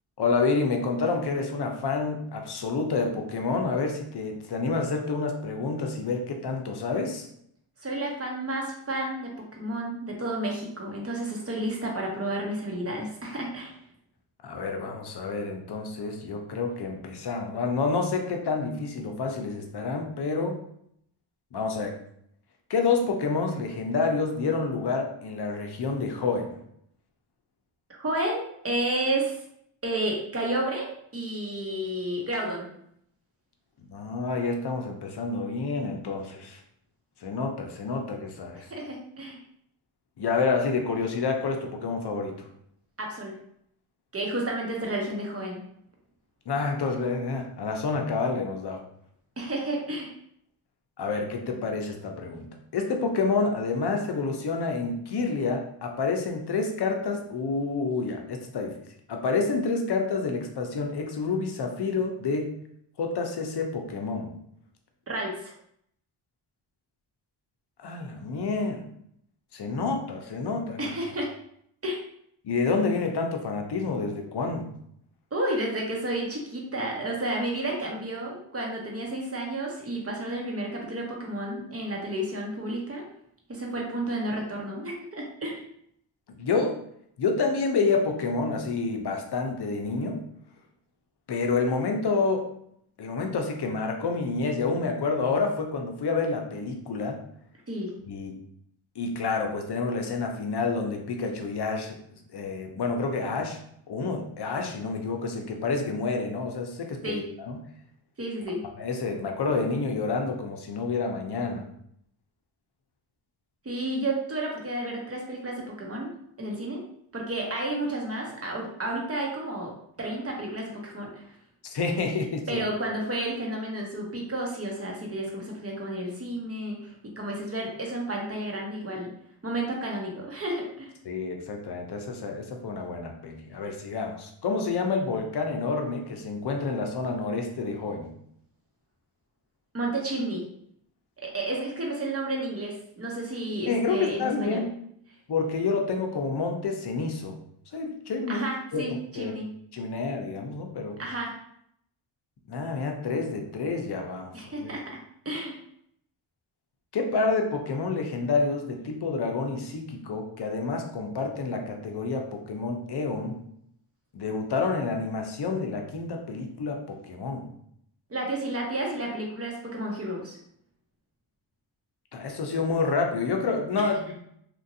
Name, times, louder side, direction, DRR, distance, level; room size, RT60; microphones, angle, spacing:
voice 1, 0.2-7.3 14.4-20.6 21.5-21.9 22.7-26.6 33.9-36.6 37.2-38.7 40.2-42.5 46.5-48.8 51.0-58.8 59.1-62.5 63.0-64.3 67.8-68.8 69.5-70.9 72.4-74.7 86.3-86.8 87.2-90.2 91.3-92.5 93.0-97.2 98.1-98.4 99.0-103.6 103.9-107.6 108.8-111.6 121.7-122.7 131.1-138.1 143.7-144.7 145.3-147.4 147.7-148.5 148.7-148.9 149.1-149.4 149.7-151.0 152.5-154.3 154.6-154.7 156.9-163.4 164.1-167.5 172.1-174.1, left 4 dB, 50° left, 3 dB, 0.7 m, -28 dB
voice 2, 7.8-13.8 27.9-29.4 29.8-32.7 38.7-39.4 43.0-43.3 44.1-45.6 49.4-50.1 65.1-65.5 70.8-71.3 71.8-72.0 75.3-83.0 83.5-85.6 97.7-97.9 107.0-107.3 108.2-108.6 113.6-116.1 116.4-116.8 117.1-119.7 120.0-121.2 122.5-129.1 129.4-130.9 139.7-140.5 141.2-144.6 148.3-149.5 151.0-151.3 154.3-155.0 155.2-155.6 168.1-170.4 173.8-173.9, right 1 dB, 30° right, -1 dB, 1.0 m, -31 dB
3.0 x 2.5 x 2.7 m, 0.70 s
cardioid pair, 55°, 50 cm